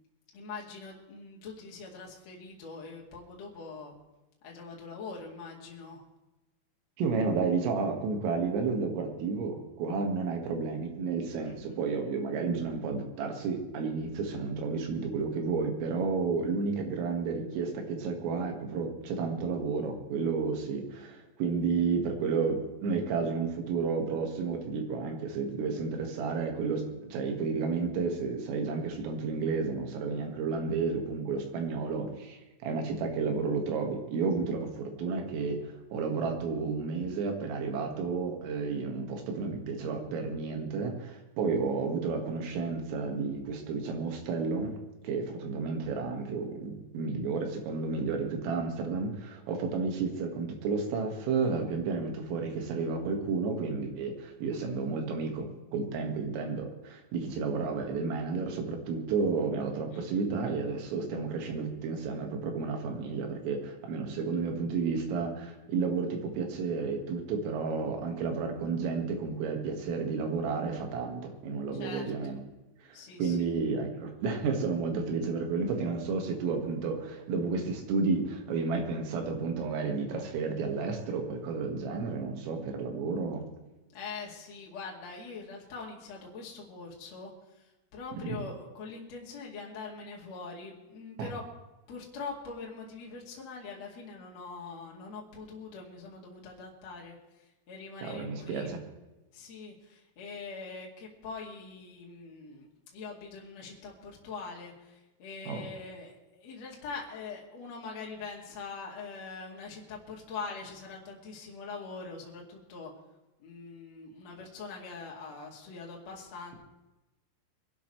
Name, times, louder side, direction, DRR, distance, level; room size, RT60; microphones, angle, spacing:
voice 1, 0.3-3.9 4.4-6.0 11.4-11.8 59.9-60.2 71.8-72.4 72.9-73.5 83.9-91.4 91.9-98.7 99.3-112.9 113.4-116.5, left 4 dB, 40° left, -3 dB, 2.7 m, -43 dB
voice 2, 7.0-44.8 45.0-72.4 72.8-83.4 88.2-88.4 91.2-91.3 98.0-98.8 105.5-105.6, right 4 dB, 80° right, 3 dB, 4.5 m, -31 dB
24.5 x 12.0 x 3.3 m, 1.1 s
omnidirectional pair, 5.9 m